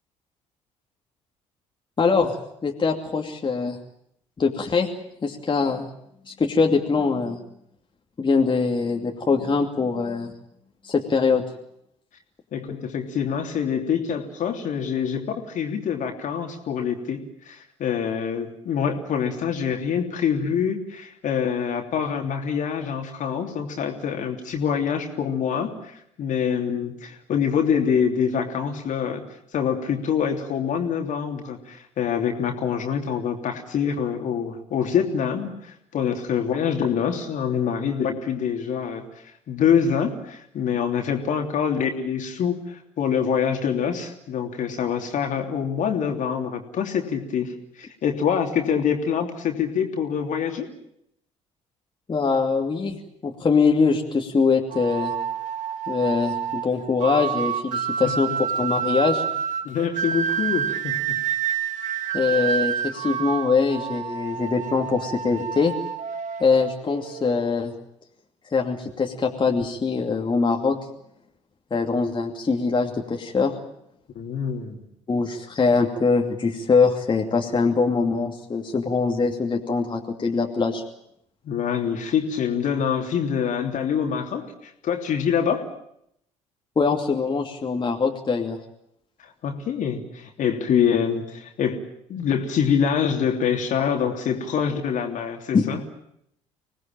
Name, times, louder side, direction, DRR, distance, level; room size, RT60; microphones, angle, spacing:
voice 1, 2.0-2.3 2.6-3.8 4.4-4.9 5.2-5.9 6.3-7.4 8.2-10.3 10.8-11.4 52.1-55.1 55.9-59.2 62.1-65.7 66.4-67.7 68.5-70.8 71.7-73.5 75.1-80.8 86.8-88.6 95.5-95.6, left 4 dB, 30° left, 2 dB, 2.6 m, -23 dB
voice 2, 12.5-29.2 29.5-39.0 39.5-50.7 58.0-58.4 59.6-61.2 74.1-74.8 81.4-85.6 89.4-95.8, left 7 dB, 50° left, 4 dB, 3.2 m, -25 dB
sound 1, 54.7-67.5, right 8 dB, 50° right, 1.5 m, -28 dB
25.5 x 19.0 x 9.1 m, 0.75 s
figure-of-eight pair, 50°, 16 cm